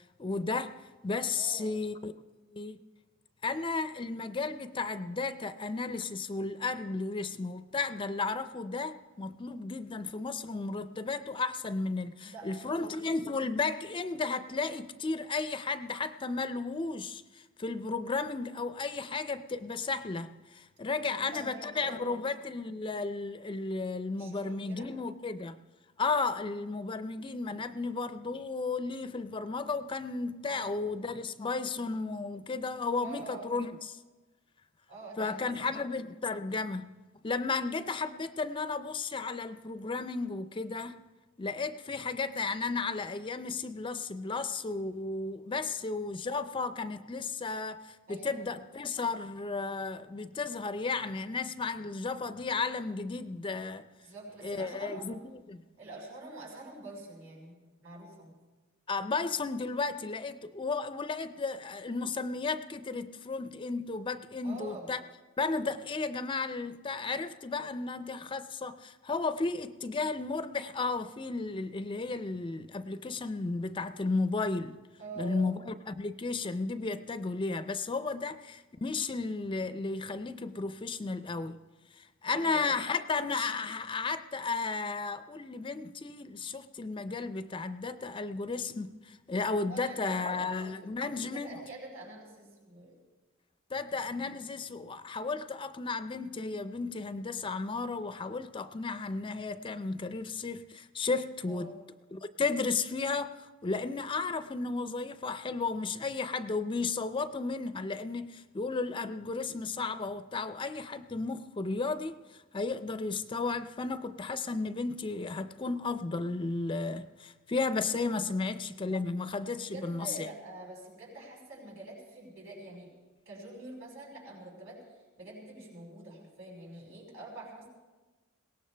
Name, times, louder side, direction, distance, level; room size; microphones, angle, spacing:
voice 1, 0.2-0.7 1.0-2.1 2.5-2.8 3.4-25.6 26.0-34.0 35.2-37.0 37.2-41.0 41.4-53.8 54.4-55.2 55.5-55.6 58.9-65.0 65.4-74.8 75.2-81.6 82.0-91.6 93.7-101.7 102.1-120.3, left 4 dB, 25° left, 0.4 m, -34 dB
voice 2, 1.4-1.7 12.2-13.0 21.0-22.2 24.2-24.9 30.5-31.2 33.0-33.5 34.9-35.7 48.1-48.5 54.0-55.2 55.8-58.4 64.4-64.9 75.0-75.5 82.3-82.8 89.7-92.9 101.5-101.7 118.3-118.6 119.6-122.9 123.3-127.7, right 2 dB, 70° right, 6.8 m, -46 dB
22.0 x 18.0 x 3.3 m
head